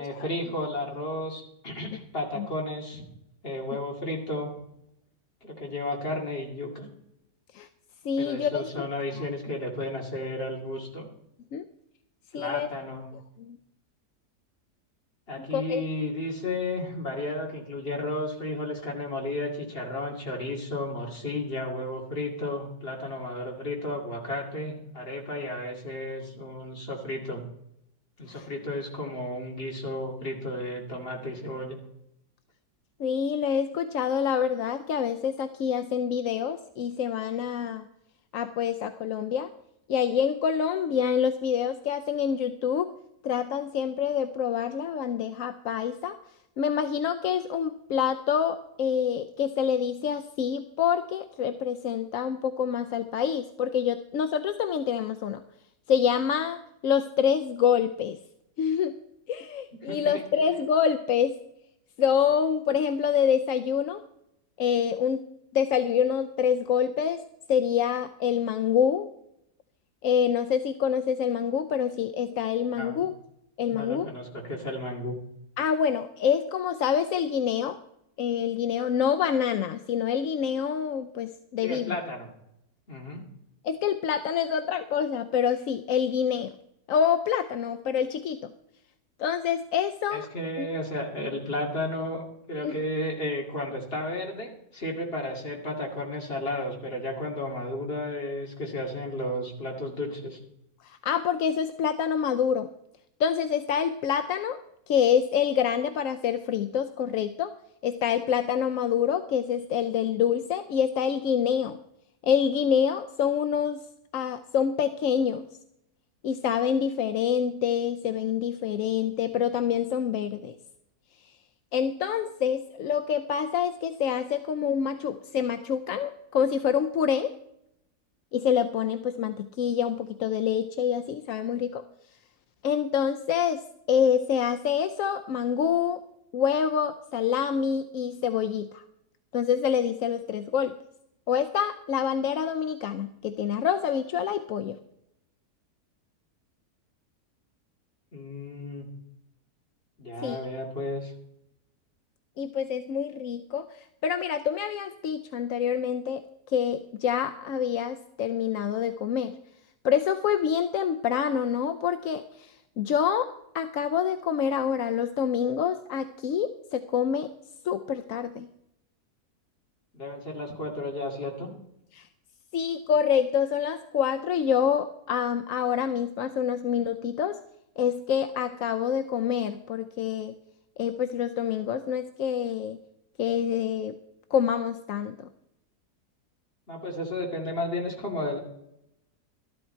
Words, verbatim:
Eh, frijol, arroz, patacones, eh, huevo frito, creo que lleva carne y yuca. Pero Sí, yo estos son lo... adiciones que le pueden hacer al gusto. Ujú. Sí, es... Plátano. co- eh, Aquí dice variado que incluye arroz, frijoles, carne molida, chicharrón, chorizo, morcilla, huevo frito, plátano maduro frito, aguacate, arepa y a veces un sofrito. El sofrito es como un guiso frito de tomate y cebolla. Sí, lo he escuchado, la verdad, que a veces aquí hacen videos y se van a, a pues a Colombia. Y ahí en Colombia, en los videos que hacen en YouTube, tratan siempre de probar la bandeja paisa. Me imagino que es un plato eh, que se le dice así porque representa un poco más al país, porque yo, nosotros también tenemos uno. Se llama Los Tres Golpes. Y los tres golpes son, por ejemplo, de desayuno. Eh, un desayuno tres golpes sería el mangú. Eh, no sé si conoces el mangú, pero sí, está el No, mangú. El no lo mangú. conozco, ¿qué es el mangú? Ah, bueno, es como sabes el guineo. El guineo, no banana, sino el guineo, pues, de Sí, el vidrio. plátano. Ujú. Es que el plátano es otra cosa, pero sí, el guineo. O plátano, pero el chiquito. Entonces, eso... Es que, o sea, el plátano creo que eh, cuando está verde sirve para hacer patacones salados, pero ya cuando madura es que se hacen los platos dulces. Ah, porque eso es plátano maduro. Entonces está el plátano, que es el grande para hacer fritos, correcto. Está el plátano maduro, que es este- el del dulce, y está el guineo. El guineo son unos, ah, son pequeños y saben diferente, se ven diferente, pero también son verdes. Entonces, lo que pasa es que se hace como un machu, se machucan como si fuera un puré y se le pone pues mantequilla, un poquito de leche y así, sabe muy rico. Entonces, eh, se hace eso, mangú, huevo, salami y cebollita. Entonces se le dice a los tres golpes. O está la bandera dominicana, que tiene arroz, habichuela y pollo. Mm, ya, Sí, vea pues. y pues es muy rico. Pero mira, tú me habías dicho anteriormente que ya habías terminado de comer. Pero eso fue bien temprano, ¿no? Porque yo acabo de comer ahora. Los domingos aquí se come súper tarde. Deben ser las cuatro ya, ¿cierto? Sí, correcto, son las cuatro y yo am, ahora mismo, hace unos minutitos, es que acabo de comer porque eh, pues los domingos no es que, que eh, comamos tanto. No, pues eso depende más bien, es como del,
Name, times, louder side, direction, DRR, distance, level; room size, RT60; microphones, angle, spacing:
voice 1, 0.0-3.0 3.4-4.5 5.4-6.9 8.2-11.1 12.3-13.1 15.3-27.4 28.2-31.8 59.8-60.2 72.8-73.1 73.7-75.2 81.6-82.3 82.9-83.2 90.1-100.4 148.1-148.9 150.0-151.1 169.9-171.5 186.7-188.4, left 1 dB, 35° left, 0 dB, 2.6 m, -33 dB
voice 2, 8.0-8.5 11.5-11.7 12.3-12.7 13.4-13.6 15.5-15.8 28.3-28.5 33.0-37.8 38.3-39.5 39.9-42.9 43.2-46.2 46.6-55.4 55.9-58.2 58.6-59.0 59.3-61.4 62.0-64.0 64.6-65.3 65.5-67.2 67.5-69.1 70.0-73.2 73.6-74.1 75.6-77.8 78.2-82.0 83.6-86.5 86.9-88.5 89.2-90.3 90.6-90.7 92.6-92.8 100.8-102.7 103.2-104.6 104.9-107.5 107.8-111.8 112.2-113.8 114.1-115.5 116.2-120.6 121.7-127.3 128.3-131.8 132.6-133.6 133.9-136.0 136.3-138.8 139.3-140.7 141.3-144.8 150.2-150.4 152.4-156.2 156.5-159.4 159.8-163.3 163.5-167.3 167.6-168.5 171.9-172.1 172.5-177.4 177.8-180.3 180.8-182.8 183.2-184.0 184.3-185.1, left 8 dB, 65° left, 8 dB, 0.9 m, -26 dB
13.0 x 11.5 x 4.4 m, 0.79 s
omnidirectional pair, 1.7 m